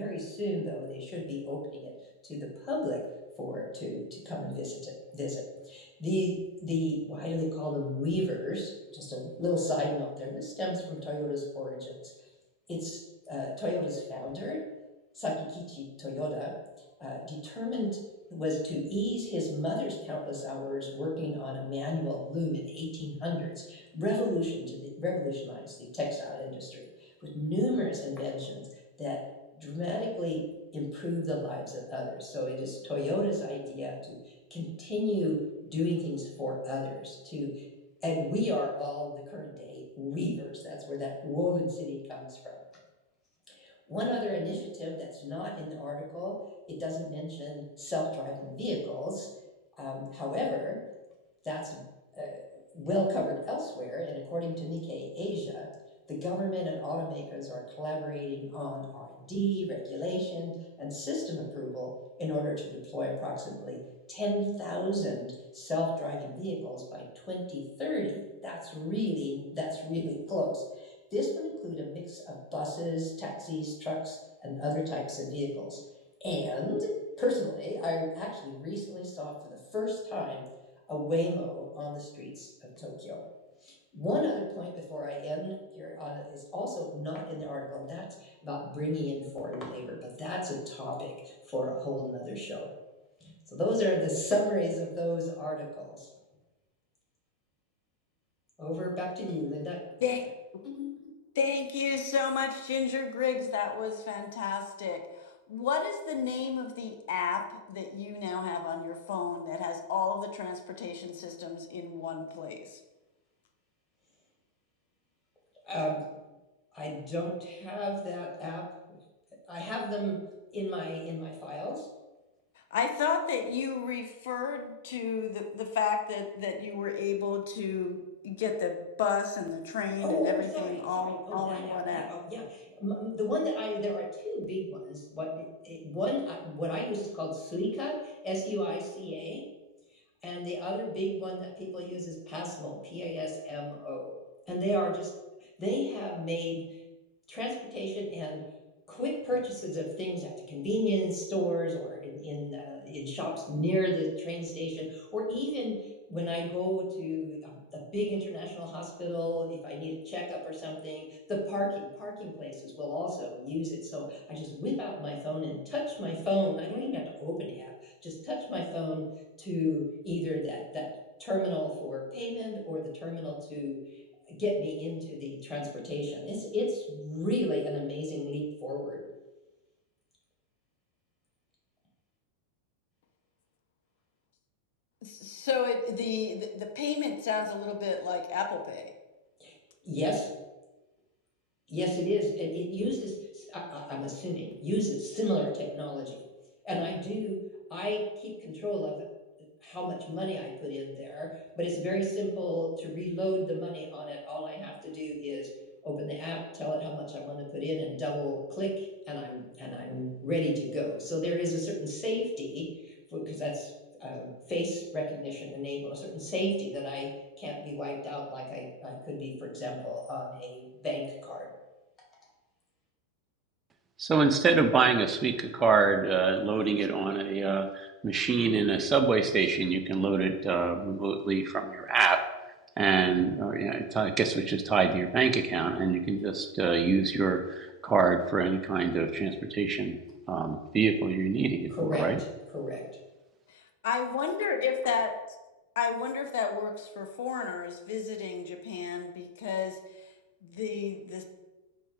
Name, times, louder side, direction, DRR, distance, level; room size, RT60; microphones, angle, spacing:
voice 1, 0.0-1.9 2.2-3.0 3.4-12.1 12.7-13.0 13.3-14.6 15.1-16.5 17.0-18.0 18.3-28.7 29.0-29.2 29.6-30.4 30.7-34.2 34.5-37.7 38.0-42.6 43.5-46.4 46.7-49.3 49.8-50.8 51.4-51.8 52.1-52.4 52.7-55.7 56.1-61.9 62.2-63.8 64.1-75.8 76.2-80.5 80.9-83.2 83.6-92.7 93.2-96.1 98.6-99.8 100.6-101.0 115.7-116.0 116.7-118.6 118.9-119.0 119.5-120.2 120.5-121.9 130.0-139.4 140.2-144.1 144.5-145.1 145.6-146.6 147.3-148.4 148.9-169.0 169.4-170.9 171.2-173.8 174.3-179.0 189.4-189.5 189.8-190.3 191.7-196.2 196.6-197.4 197.7-199.1 199.6-205.5 205.8-213.7 214.0-217.1 217.4-221.5 241.7-242.0 242.5-242.8, left 1 dB, 20° left, -3 dB, 1.5 m, -34 dB
voice 2, 101.3-107.4 107.7-112.8 122.7-132.1 132.8-132.9 185.0-188.9 243.5-245.1 245.8-249.8 250.4-251.2, left 6 dB, 55° left, 6 dB, 0.5 m, -32 dB
voice 3, 224.0-232.2 232.8-240.0 240.3-241.7 242.0-242.2, right 4 dB, 20° right, 7 dB, 0.4 m, -26 dB
4.3 x 3.2 x 3.2 m, 1.1 s
figure-of-eight pair, 90°, 0 cm